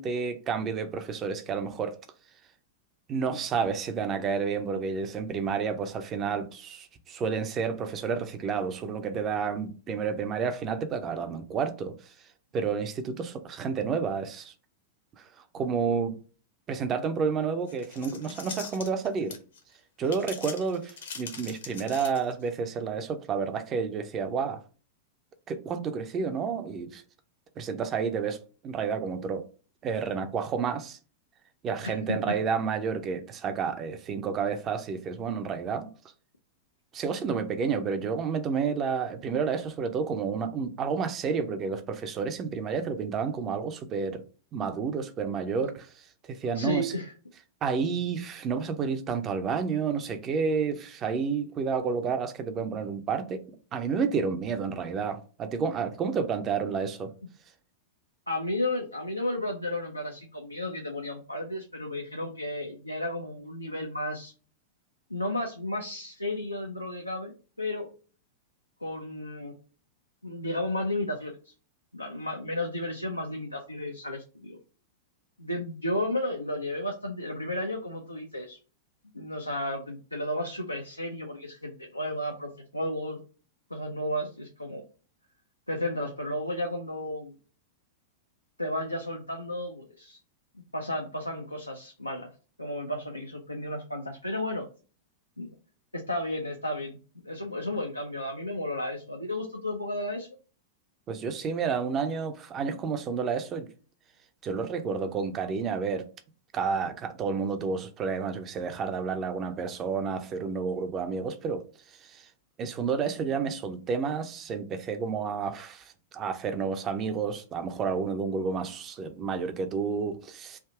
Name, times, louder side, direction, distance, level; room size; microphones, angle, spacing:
voice 1, 0.0-1.9 3.1-11.9 12.5-14.5 15.5-16.2 16.7-19.4 20.0-24.6 25.5-27.0 27.6-28.4 28.6-29.4 29.8-31.0 31.6-35.9 36.9-44.2 44.5-45.9 46.3-46.9 47.6-53.4 53.7-57.1 101.1-103.7 104.4-106.1 106.5-111.6 112.0-112.2 112.6-115.8 116.1-120.6, right 5 dB, 25° right, 0.6 m, -30 dB
sound 1, 17.7-19.6 20.0-22.5, left 5 dB, 60° left, 1.0 m, -41 dB
voice 2, 31.8-32.2 45.6-45.7 46.5-47.1 58.3-64.3 65.1-67.3 67.6-67.9 68.8-69.5 70.2-71.5 71.9-74.6 75.4-78.6 79.1-83.2 83.7-84.8 85.7-87.3 88.6-90.2 90.5-92.3 92.6-94.6 95.4-95.5 95.9-97.0 97.2-100.4, left 1 dB, 85° left, 0.6 m, -33 dB
3.5 x 2.6 x 4.6 m
figure-of-eight pair, 95°, 0 cm